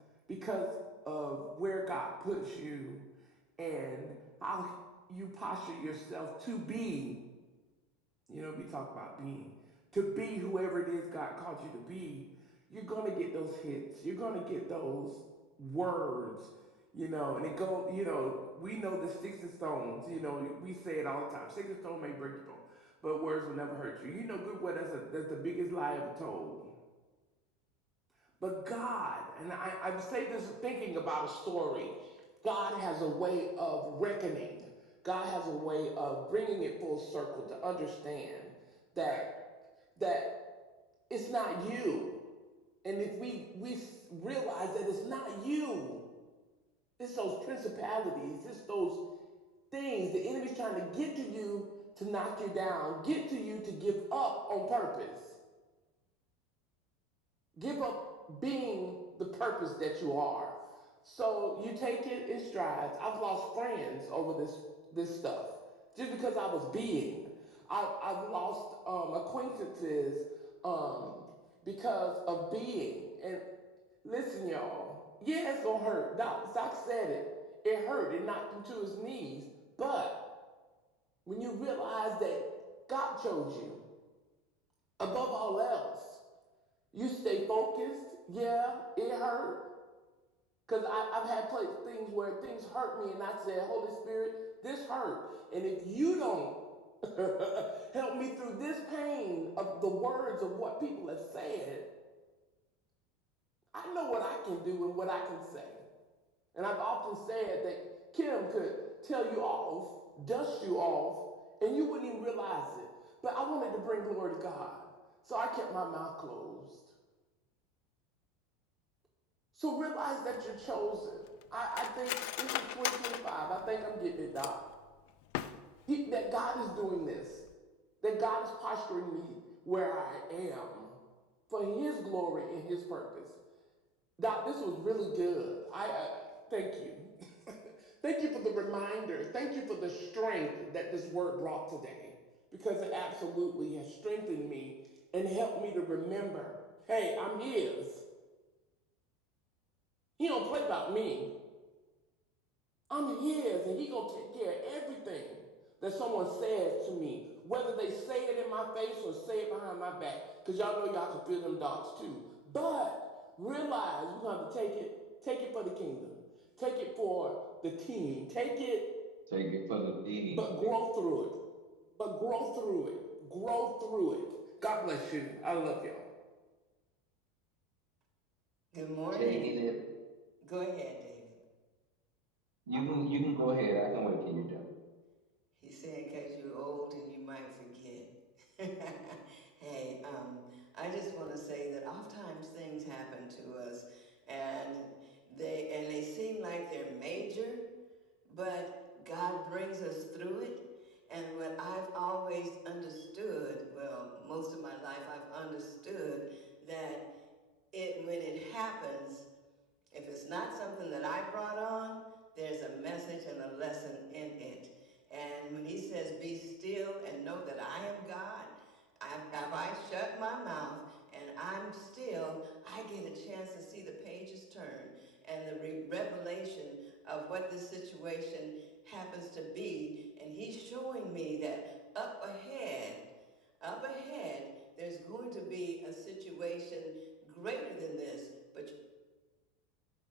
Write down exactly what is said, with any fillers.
because of where God puts you and how you posture yourself to be. You know, we talk about being. To be whoever it is God called you to be. You're going to get those hits. You're going to get those words. You know, and it go, you know, we know the sticks and stones, you know, we say it all the time. Sticks and stones may break your bone, but words will never hurt you. You know good well, that's, a, that's the biggest lie ever told. But God, and I, I say this thinking about a story, God has a way of reckoning. God has a way of bringing it full circle to understand that, that it's not you. And if we, we realize that it's not you, it's those principalities, it's those things the enemy's trying to get to you to knock you down, get to you to give up on purpose. Give up being the purpose that you are. So you take it in strides. I've lost friends over this, this stuff just because I was being. I, I've lost um, acquaintances um, because of being. And listen, y'all. Yeah, it's gonna hurt. Doc, Doc said it. It hurt. It knocked him to his knees. But when you realize that God chose you, above all else, you stay focused. Yeah, it hurt. Because I've had place, things where things hurt me and I said, Holy Spirit, this hurt. And if you don't help me through this pain of the words of what people have said, I know what I can do and what I can say. And I've often said that Kim could tell you off, dust you off, and you wouldn't even realize it. But I wanted to bring glory to God. So I kept my mouth closed. So realize that you're chosen. I, I think this is twenty twenty-five. I think I'm getting it, Doc. He, that God is doing this. That God is posturing me where I am for his glory and his purpose. Doc, this was really good. I uh, thank you. Thank you for the reminder. Thank you for the strength that this word brought today, because it absolutely has strengthened me and helped me to remember, hey, I'm his. He don't play about me. I'm his, and he gonna take care of everything that someone says to me, whether they say it in my face or say it behind my back, because y'all know y'all can feel them dogs too. But realize we're going to have to take it, take it for the kingdom. Take it for the team. Take it. Take it for the team. But grow through it. But grow through it. Grow through it. God bless you. I love y'all. Good morning. David. Go ahead, David. You can, you can go ahead. I can wait till you're done. He said because you're old and you might forget. Hey, um, I just want to say that oftentimes things happen to us and they and they seem like they're major, but God brings us through it. And what I've always understood, well, most of my life I've understood that it when it happens, if it's not something that I brought on, there's a message and a lesson in it. And when he says, be still and know that I am God, If I shut my mouth and I'm still, I get a chance to see the pages turn and the re revelation of what this situation happens to be. And he's showing me that up ahead, up ahead, there's going to be a situation greater than this, but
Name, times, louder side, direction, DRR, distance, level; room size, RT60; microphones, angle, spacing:
voice 1, 0.3-0.7 1.0-3.0 3.6-4.1 4.4-4.7 5.1-7.2 8.3-9.5 9.9-12.2 12.7-15.2 15.6-16.5 16.9-26.7 28.4-32.2 32.4-34.7 35.0-38.3 39.0-39.3 40.0-40.3 41.1-42.2 42.8-46.0 47.0-49.0 49.7-51.6 52.0-55.3 57.6-58.0 58.3-60.5 61.0-64.6 64.9-65.5 65.9-70.2 70.6-71.2 71.6-73.4 74.0-77.2 77.6-79.4 79.8-80.2 81.3-82.4 82.9-83.8 85.0-86.2 86.9-88.0 88.3-89.6 90.7-94.3 94.6-95.2 95.5-96.5 97.0-101.8 103.7-105.8 106.5-107.8 108.1-108.8 109.0-109.9 110.2-111.2 111.6-112.9 113.2-114.9 115.2-116.8 119.5-121.2 121.5-124.6 125.9-127.4 128.0-129.3 129.7-131.0 131.5-133.3 134.2-142.1 142.6-144.7 145.1-146.5 146.9-147.9 150.2-151.3 152.9-155.4 155.8-157.2 157.4-162.2 162.5-163.0 163.4-164.9 165.2-166.2 166.6-167.3 167.6-168.8 170.3-171.3 172.0-174.2 174.6-176.0, right 2 dB, 20° right, -2 dB, 1.2 m, -36 dB
Cutlery silverware, 120.3-124.8 125.2-125.9 126.2-126.3 126.7-127.0 127.4-127.5, left 13 dB, 70° left, 0.5 m, -40 dB
voice 2, 169.3-170.4 179.2-179.7 182.7-184.7, right 3 dB, 90° right, 2 dB, 1.4 m, -33 dB
voice 3, 178.7-179.8 180.4-181.4 185.6-188.1 188.6-197.7 198.3-207.0 207.7-209.2 209.9-212.0 212.3-233.0 233.6-234.5 234.8-238.3 238.5-238.7, right 3 dB, 45° right, 0 dB, 2.7 m, -42 dB
11.0 x 4.0 x 5.4 m, 1.3 s
supercardioid pair, 110°, 0 cm